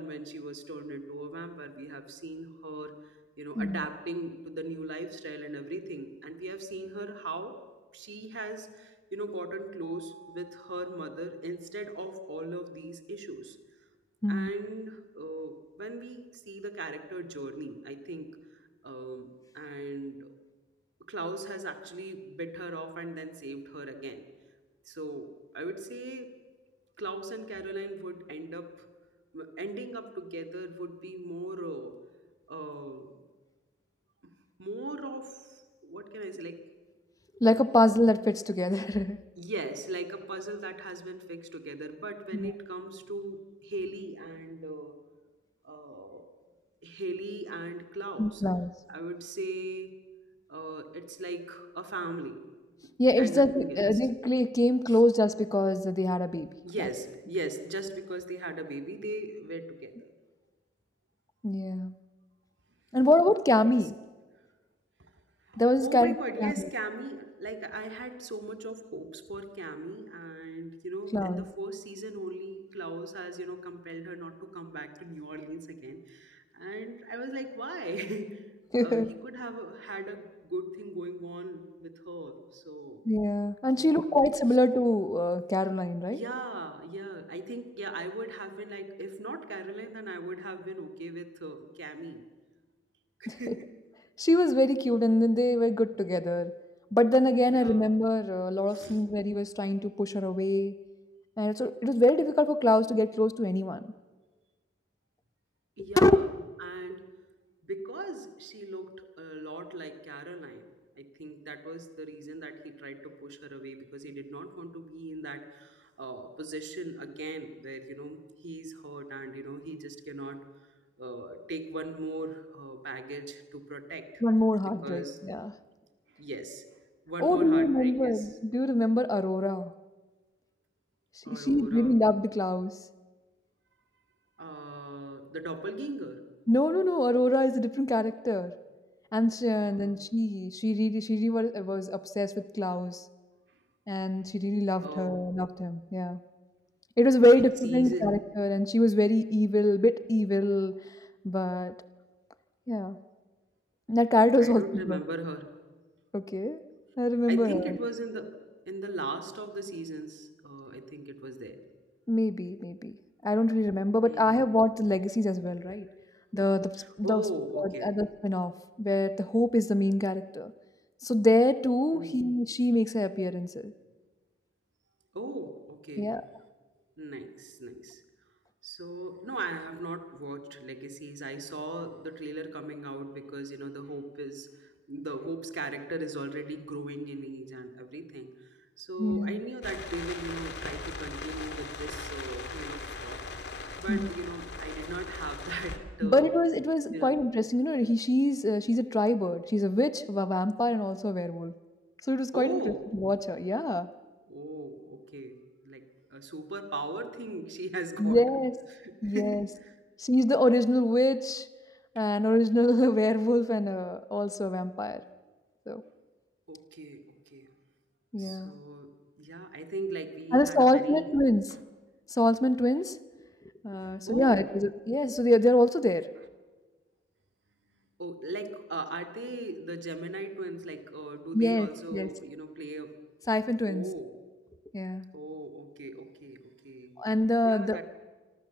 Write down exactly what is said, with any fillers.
when she was turned into a vampire. We have seen her, you know, adapting to the new lifestyle and everything. And we have seen her how she has, you know, gotten close with her mother instead of all of these issues. Mm. And uh, when we see the character journey, I think, um, and Klaus has actually bit her off and then saved her again. So I would say Klaus and Caroline would end up ending up together would be more uh, uh, more of what can I say, like, Like a puzzle that fits together. yes, like a puzzle that has been fixed together. But when it comes to Haley and uh, uh, Haley and Klaus, Nice. I would say uh, it's like a family Yeah, it's and just nothing uh, else. they cla- came close just because they had a baby. That's Yes, it. yes, just because they had a baby, they were together. Yeah. And what about Yes. Cammy? There was this Oh my character God, yes, Cammy. Cammy. Like I had so much of hopes for Cammy, and you know, in the Klaus. first season only, Klaus has you know compelled her not to come back to New Orleans again, and I was like, why? uh, he could have had a good thing going on with her. So Yeah. And she looked quite similar to uh, Caroline, right? yeah, yeah, I think yeah, I would have been like, if not Caroline, then I would have been okay with uh, Cammy. She was very cute and then they were good together. But then again, I Yeah. remember uh, a lot of scenes where he was trying to push her away. And so it was very difficult for Klaus to get close to anyone. Yeah, and because she looked a lot like Caroline, I think that was the reason that he tried to push her away because he did not want to be in that uh, position again where you know he's hurt and you know he just cannot uh, take one more uh, baggage to protect One more heartbreak, because yeah. yes, one Oh, more do you heartbreak, remember? yes, Do you remember Aurora? She, she Aurora, really loved Klaus. uh, the doppelganger. No, no, no. Aurora is a different character, and she, and then Uh, she she really she really was, was obsessed with Klaus, and she really loved her, oh, loved him. Yeah, it was a very different season. character, and she was very evil, bit evil, but yeah, that character was I also don't good. remember her. Okay, I I remember think her. it was in the in the last of the seasons. Uh, I think it was there. Maybe, maybe. I don't really remember, but I have Maybe. watched the Legacies as well, right? The the the Oh, uh, okay. the spin-off where the Hope is the main character. So there too, Oh, he she makes her appearances. oh, okay. Yeah. Nice, nice. So no, I have not watched Legacies. I saw the trailer coming out because you know the Hope is the Hope's character is already growing in age and everything. So I Yeah. knew that they will you know try to continue with this uh, kind of stuff, but you know I did not have that. But it Uh, was it was you quite know, interesting. You know, he she's uh, she's a tribird. She's a witch, a vampire, and also a werewolf. So it was quite interesting to oh, watch her. Yeah. oh, okay, like a superpower thing she has got. Yes. Yes. She's the original witch, an original werewolf, and uh, also a vampire. So Okay, okay. yeah. So yeah, I think like we And the had a Saltman very twins. Saltman twins. Uh, so yeah, it was. oh Yes. So they they're also there. oh like uh, are they the Gemini twins? Like uh, do they Yes. Yes. also you know play a Siphon twins. oh Yeah. oh okay okay okay, And the yeah, the that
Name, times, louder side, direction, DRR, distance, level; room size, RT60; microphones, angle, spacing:
voice 1, 0.0-7.6 7.9-13.6 14.3-18.3 18.8-20.3 21.1-24.2 24.9-26.3 27.0-28.9 29.3-31.9 32.5-33.2 34.2-34.3 34.6-35.6 35.8-36.7 39.4-44.9 45.6-46.3 46.8-48.4 48.9-49.9 50.5-52.5 53.2-53.9 54.9-55.0 56.6-60.1 63.6-63.7 65.5-78.5 78.8-83.0 83.7-84.3 86.1-92.2 93.2-93.7 97.5-97.9 98.7-99.0 105.8-106.3 106.6-107.1 107.6-120.4 121.0-124.2 124.6-125.2 126.1-126.8 127.0-128.3 131.2-131.9 134.4-136.2 139.5-139.9 144.7-145.2 147.2-148.2 154.4-155.5 157.3-158.4 158.7-161.6 164.1-164.4 166.8-167.9 171.9-172.2 175.1-176.1 177.0-178.0 178.6-188.3 188.8-193.2 193.8-196.4 196.9-197.3 202.3-202.9 204.3-205.8 206.1-208.2 208.7-209.7 212.0-212.1 216.5-217.5 218.2-221.1 223.7-224.5 228.0-233.0 233.7-234.2 235.1-236.9 237.4-237.8, right 2 dB, 85° right, 7 dB, 2.4 m, -39 dB
Mallet percussion, 9.8-11.8, right 3 dB, 40° right, 2.6 m, -53 dB
voice 2, 37.4-39.2 42.4-42.5 48.2-48.7 53.0-56.5 56.8-56.9 61.4-61.9 62.9-63.9 65.6-66.5 71.1-71.4 78.7-79.1 83.0-86.2 93.3-93.5 94.2-96.5 96.9-100.7 101.4-103.8 106.0-106.2 124.2-125.5 127.2-129.7 131.3-132.7 136.5-138.5 139.1-143.0 143.9-146.2 147.0-150.8 151.2-151.7 152.7-153.0 153.9-155.0 156.1-156.6 157.0-157.8 162.1-163.0 163.2-165.9 166.3-167.2 167.6-168.5 168.8-170.5 171.0-173.7 176.0-176.2 189.0-189.4 193.9-194.1 196.0-201.5 202.1-202.6 202.9-203.9 208.0-208.5 209.0-209.5 210.0-211.5 212.0-215.0 215.7-215.8 218.1-218.5 220.3-221.4 222.2-223.0 223.6-226.1 231.3-232.1 233.3-233.9 234.7-235.1 237.0-237.8, left 1 dB, 20° left, 13 dB, 0.7 m, -25 dB
sound 1, 189.6-195.8, left 3 dB, 65° left, 2.4 m, -39 dB
27.5 x 25.0 x 7.3 m, 1.3 s
head